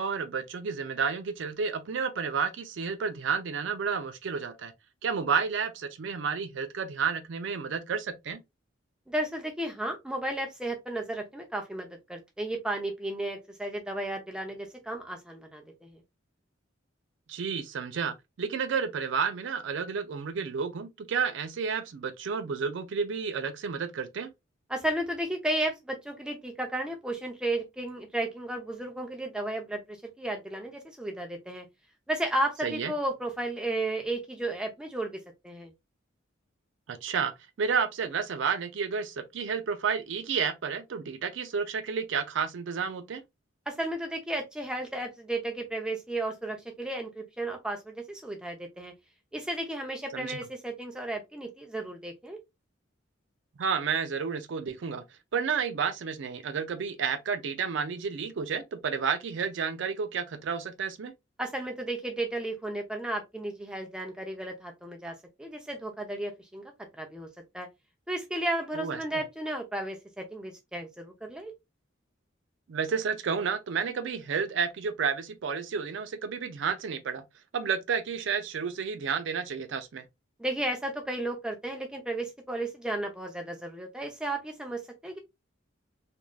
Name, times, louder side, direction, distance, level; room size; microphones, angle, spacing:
voice 1, 0.0-4.7 5.0-8.4 17.3-24.3 32.6-32.9 36.9-37.3 37.6-43.2 50.1-50.4 53.6-55.0 55.3-61.1 68.8-69.2 72.7-77.2 77.5-80.1, right 6 dB, 65° right, 0.4 m, -31 dB
voice 2, 9.1-16.0 24.7-31.7 32.1-35.7 43.7-48.9 49.3-52.4 61.4-66.6 67.0-67.3 67.5-67.7 68.1-71.5 80.4-85.2, right 1 dB, 5° right, 0.5 m, -33 dB
3.1 x 2.5 x 2.2 m
head